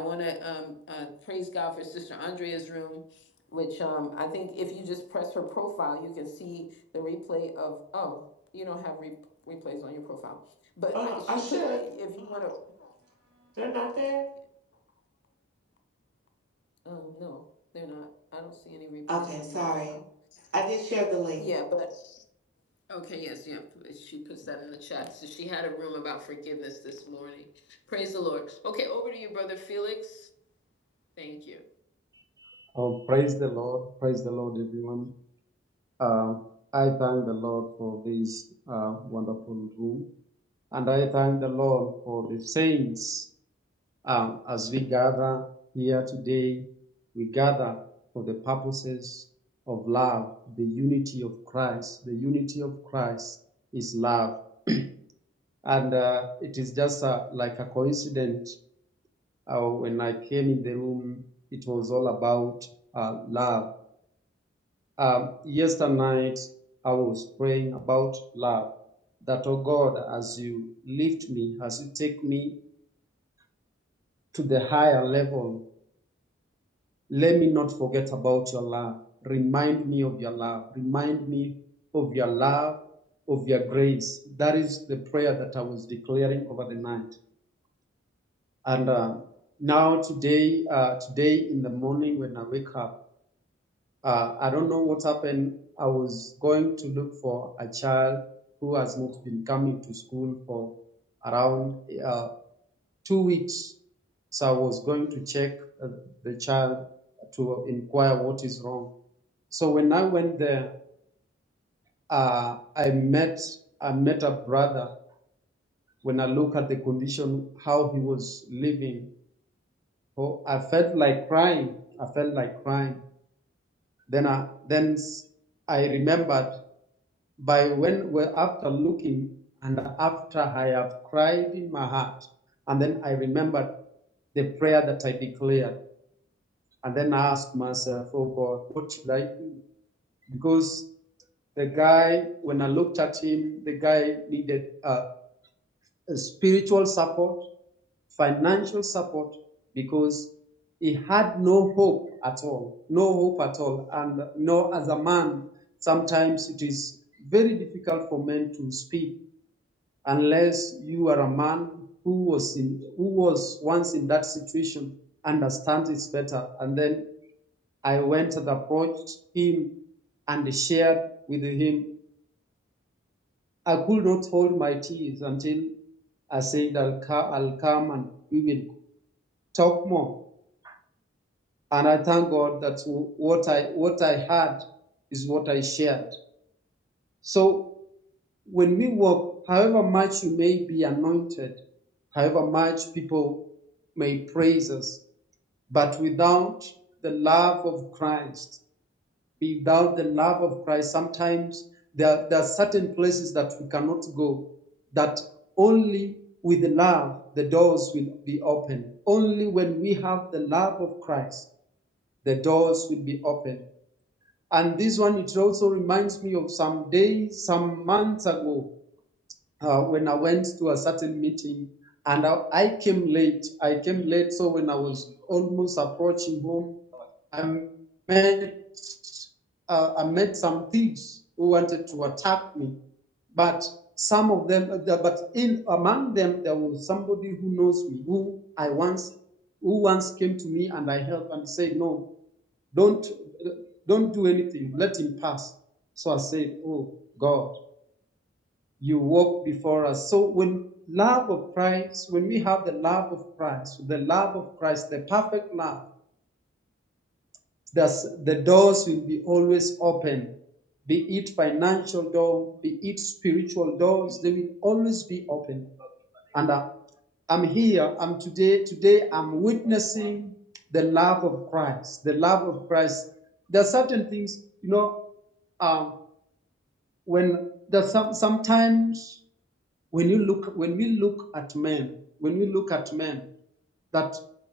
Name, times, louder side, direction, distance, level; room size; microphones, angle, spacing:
voice 1, 0.0-3.0 3.5-6.7 6.9-8.2 8.5-9.2 9.5-10.4 10.8-11.6 12.0-12.9 16.9-17.4 17.7-19.5 19.9-20.0 21.4-22.2 22.9-27.5 27.9-30.3 31.2-31.6, left 2 dB, 65° left, 0.6 m, -35 dB
voice 2, 10.9-11.8 13.6-14.3 19.1-20.0 20.5-21.5, right 1 dB, 65° right, 1.6 m, -29 dB
voice 3, 32.4-35.1 36.0-36.4 36.7-40.1 40.7-43.3 44.0-45.5 45.7-46.6 47.2-47.8 48.1-49.2 49.7-53.4 53.7-54.3 54.7-54.9 55.6-58.5 59.5-61.2 61.5-62.5 62.9-63.7 65.0-66.5 66.8-68.7 69.3-72.5 74.3-75.6 77.1-79.0 79.2-81.5 81.9-82.7 83.3-87.1 88.6-89.2 89.6-92.9 94.0-98.2 98.6-100.7 101.2-102.3 103.1-103.7 104.3-105.5 105.8-106.8 107.4-108.9 109.5-110.7 112.1-113.6 113.8-114.9 116.0-119.1 120.2-123.0 124.1-125.2 125.7-126.5 127.4-129.3 129.6-132.1 132.7-133.7 134.4-135.7 136.8-139.6 140.3-140.8 141.6-145.1 146.1-147.3 148.2-149.3 149.8-150.2 150.8-155.4 155.8-156.9 157.2-159.1 160.0-164.9 165.2-167.0 167.8-169.7 170.3-171.0 171.3-171.9 173.7-175.7 176.3-178.6 179.5-180.1 180.6-180.7 181.7-184.6 185.1-186.1 187.2-187.6 188.5-191.5 192.1-193.4 194.0-195.0 195.7-196.7 197.0-198.5 199.4-201.6 201.9-204.4 204.9-205.1 205.6-206.1 206.4-211.4 212.3-213.6 214.5-218.6 219.6-221.7 222.1-227.1 227.3-227.6 228.1-228.5 228.8-229.3 229.7-232.7 233.3-233.7 234.0-239.1 239.6-242.0 242.7-243.5 243.9-245.5 246.0-246.9 247.2-247.5 248.8-250.6 250.9-255.8 257.7-260.3 260.9-265.9 266.3-266.6 267.3-270.3 270.7-273.0 273.5-274.4 274.6-274.9 275.6-275.9 277.1-277.4 277.7-279.2 279.9-281.9 282.2-283.2 283.9-284.2, right 1 dB, 15° right, 0.4 m, -25 dB
4.3 x 3.9 x 3.1 m
head